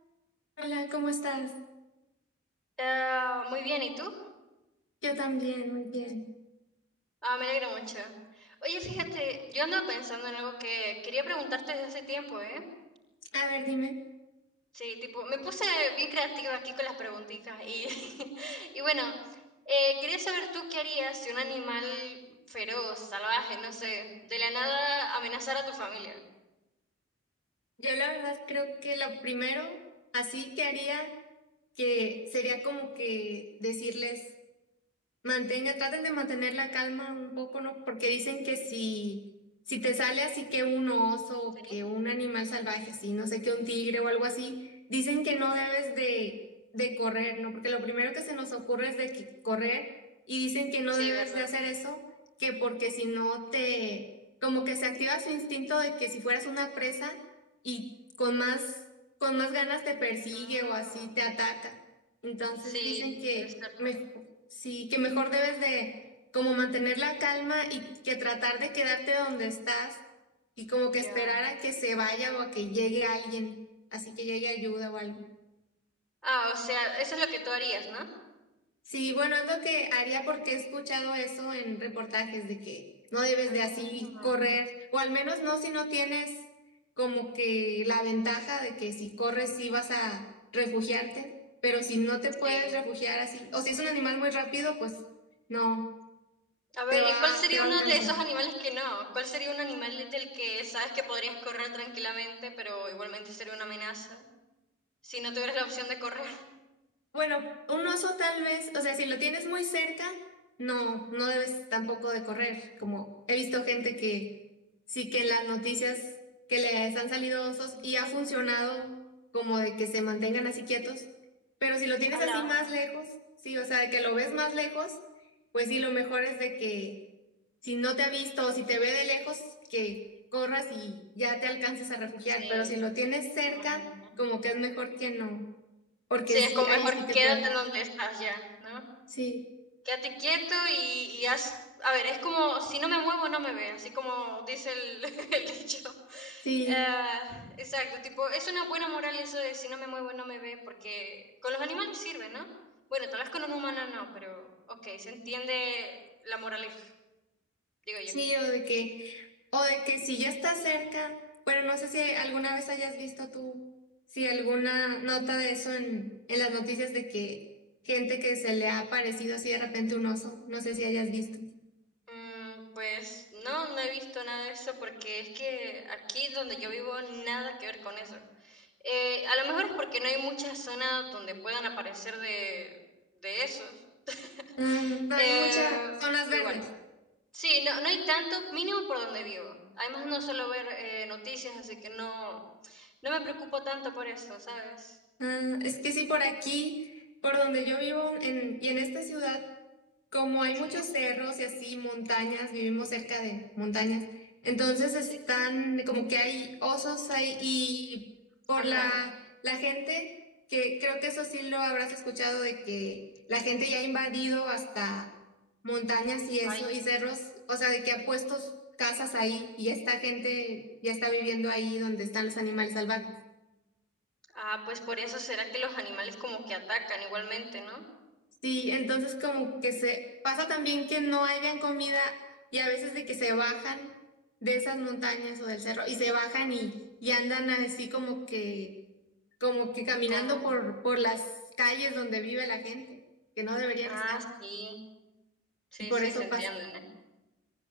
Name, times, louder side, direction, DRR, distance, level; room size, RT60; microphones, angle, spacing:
voice 1, 0.6-1.5 5.0-6.2 13.3-14.0 27.8-29.8 30.1-31.1 31.8-34.2 35.2-39.2 39.7-46.3 46.7-49.8 50.3-52.0 52.4-54.0 54.4-57.2 57.6-57.9 58.2-58.7 59.2-61.8 62.2-63.5 63.8-64.0 64.6-65.9 66.3-69.9 70.6-73.6 73.9-75.2 78.9-82.8 83.1-86.3 87.0-90.2 90.5-91.3 91.6-94.9 95.5-95.8 96.9-98.1 107.1-110.2 110.6-114.3 114.9-116.0 116.5-118.9 119.3-121.0 121.6-123.1 123.4-124.9 125.5-127.0 127.6-129.4 129.7-130.0 130.3-133.8 134.2-135.4 136.1-137.4 139.1-139.4 146.4-146.8 158.1-159.3 159.5-161.2 161.5-163.6 164.1-167.4 167.8-171.5 184.6-186.6 195.2-199.4 200.1-208.0 208.5-209.1 209.4-210.1 210.5-213.0 213.3-215.1 215.6-217.2 217.5-218.5 218.8-223.0 228.4-232.1 232.5-233.9 234.4-236.8 237.0-238.7 239.4-241.2 241.6-243.0 243.4-244.2 245.8-246.5, equal, 90° left, 4 dB, 2.5 m, -31 dB
voice 2, 2.8-4.1 7.2-8.1 8.4-12.6 14.7-19.4 19.7-22.2 22.5-26.2 41.6-41.8 45.5-45.7 50.9-51.5 60.3-61.0 62.6-63.0 63.4-63.7 71.0-71.3 76.2-78.1 83.5-84.3 92.4-92.7 96.7-104.3 105.0-106.4 117.8-118.3 122.1-122.5 132.4-132.8 133.5-134.1 136.3-138.8 139.9-152.5 152.9-156.0 156.2-156.9 157.9-158.1 172.1-178.2 178.4-182.7 183.2-183.8 184.1-185.9 186.3-186.6 187.3-192.4 192.6-195.0 200.7-200.9 205.3-205.4 208.6-208.9 216.4-216.7 224.3-227.8 240.1-240.4 243.9-244.8 245.7-246.8, equal, 5° left, 0 dB, 5.4 m, -34 dB
24.0 x 15.5 x 8.8 m, 0.99 s
head